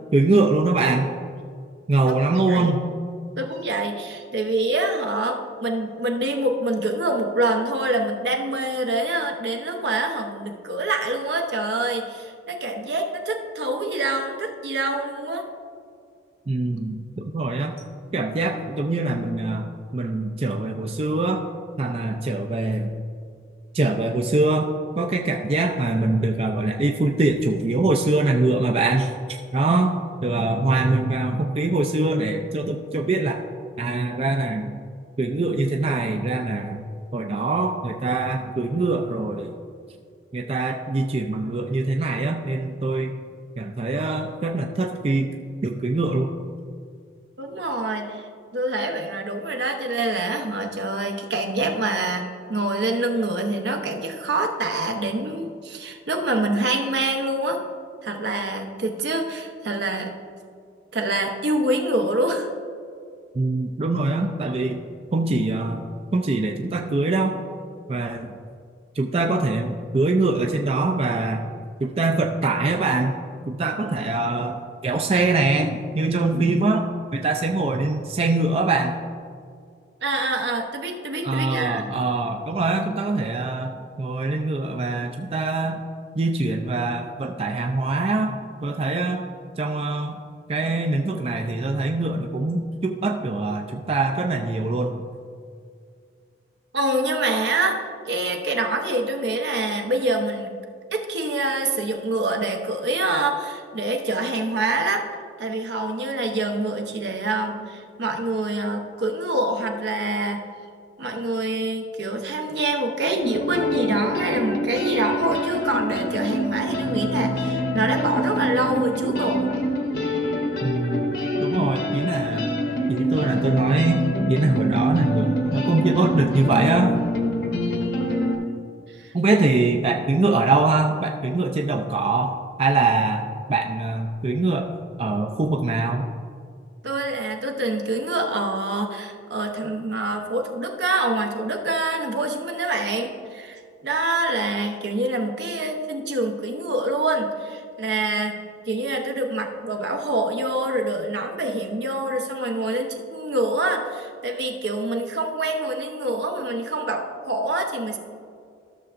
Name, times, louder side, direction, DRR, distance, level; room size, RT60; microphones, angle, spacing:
voice 1, 0.1-1.1 1.9-2.8 16.5-17.8 18.1-21.4 21.8-22.9 23.7-24.7 25.0-29.1 29.5-29.9 30.2-33.4 33.8-34.8 35.2-36.9 37.1-39.5 40.3-43.1 43.6-45.3 45.6-46.3 63.3-64.8 65.1-65.8 66.1-67.3 67.9-68.4 69.0-71.4 71.8-73.1 73.5-74.6 74.8-78.9 81.2-85.8 86.2-89.3 89.6-90.2 90.5-95.0 120.6-121.1 121.4-122.5 122.9-126.9 129.1-134.7 135.0-136.1, right 2 dB, 35° right, 2 dB, 0.4 m, -23 dB
voice 2, 2.1-2.7 3.4-15.5 47.4-57.6 58.0-60.1 60.9-62.5 80.0-81.9 96.7-97.8 98.1-100.5 100.9-105.1 105.4-110.4 111.0-119.6 128.9-129.1 136.8-148.4 148.7-158.0, right 2 dB, 75° right, 3 dB, 0.9 m, -25 dB
sound 1, 113.2-128.4, equal, 60° left, 1.0 m, -25 dB
13.5 x 6.7 x 2.5 m, 2.2 s
head